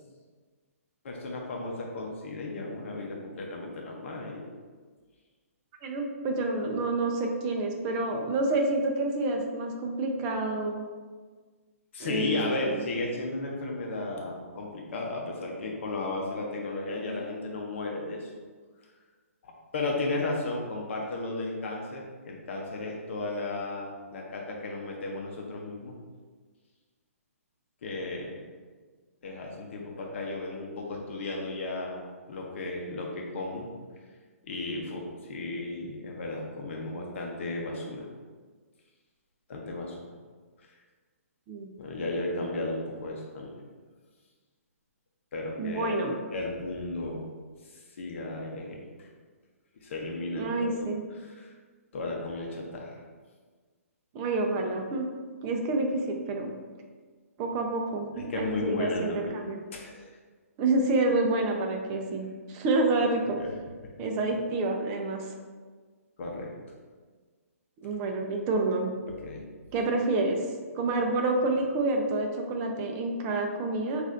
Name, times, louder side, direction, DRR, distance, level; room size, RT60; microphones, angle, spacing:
voice 1, 1.0-4.5 11.9-18.3 19.4-25.9 27.8-28.4 29.2-33.7 34.4-38.1 39.5-40.0 41.8-43.6 45.3-47.2 48.0-49.1 49.7-51.5 51.9-52.9 58.3-59.4 59.7-60.1 63.4-63.5 63.8-63.9 66.2-66.5 69.2-69.4, left 2 dB, 55° left, -1 dB, 0.8 m, -34 dB
voice 2, 5.8-10.8 12.0-12.8 41.5-41.7 45.6-46.2 50.3-51.0 54.1-55.1 55.4-56.5 57.4-59.6 60.6-63.4 64.0-65.2 67.8-68.9 69.7-70.4 70.7-74.0, right 2 dB, 30° right, 2 dB, 0.6 m, -28 dB
6.1 x 2.6 x 2.5 m, 1.5 s
hypercardioid pair, 135°, 8 cm